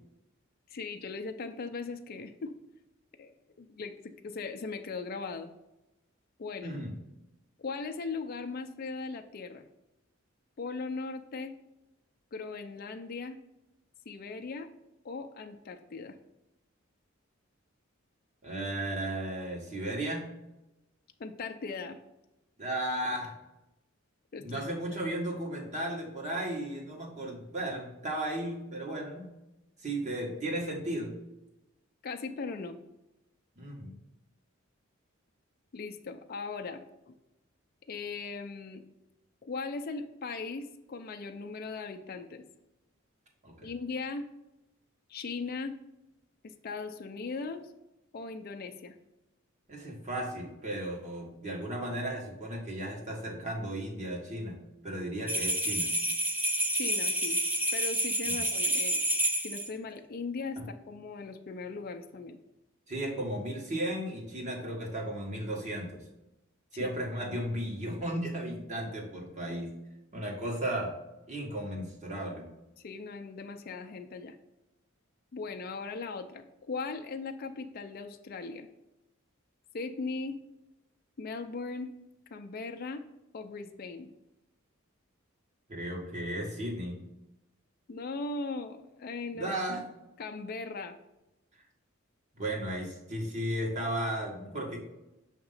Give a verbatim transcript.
Sí, yo lo hice tantas veces que le- se, se- se me quedó grabado. Bueno, ¿cuál es el lugar más frío de la Tierra? ¿Polo Norte, Groenlandia, Siberia o Antártida? Eh, ¿Siberia? Antártida. Ah, no hace Respuesta mucho vi un correcta. documental de por ahí y no me acuerdo. Bueno, estaba ahí, pero bueno, sí, te, tiene sentido. Casi, pero no. Mm. Listo. Ahora, em, ¿cuál es el país con mayor número de habitantes? Ok. ¿India, China, Estados Unidos o Indonesia? Ese es fácil, pero de alguna manera se supone que ya se está acercando India a China, pero diría que es China. China, sí. Pero sí tienes razón. eh, si no estoy mal, India está como en los primeros lugares también. Sí, es como mil cien y China creo que está como en mil doscientos. Siempre es Sí. más de un billón de habitantes por país. Una cosa inconmensurable. Sí, no hay demasiada gente allá. Bueno, ahora la otra. ¿Cuál es la capital de Australia? ¿Sydney, Melbourne, Canberra o Brisbane? Creo que es Sydney. No, ay no, ¡Da! Canberra. Bueno, ahí sí, sí estaba, porque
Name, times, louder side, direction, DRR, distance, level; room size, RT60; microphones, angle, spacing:
voice 1, 0.7-2.5 3.2-5.5 6.4-6.8 7.6-9.6 10.6-11.5 12.3-13.4 14.1-14.7 15.0-16.2 21.2-22.0 24.3-24.6 32.0-32.8 35.7-37.1 37.9-38.8 39.4-42.4 43.6-44.2 45.1-45.8 46.4-47.7 48.1-49.0 56.7-57.4 57.7-59.0 59.4-62.4 66.8-66.9 69.4-69.6 72.8-74.4 75.3-78.7 79.7-80.4 81.2-81.9 82.3-83.0 83.3-84.1 87.9-89.6 90.2-91.0, left 4 dB, 45° left, 6 dB, 0.4 m, -39 dB
voice 2, 6.6-6.9 18.4-20.3 22.6-23.3 24.4-29.3 29.8-31.2 33.6-33.9 43.4-43.7 49.7-55.9 58.2-58.4 60.6-60.7 62.9-66.0 66.7-69.8 70.1-71.0 71.3-72.5 85.7-87.0 89.3-89.8 92.3-94.8, right 1 dB, 35° right, -1 dB, 1.5 m, -35 dB
sound 1, 55.3-59.7, right 1 dB, 10° right, 0.5 m, -29 dB
6.6 x 2.9 x 5.5 m, 0.95 s
head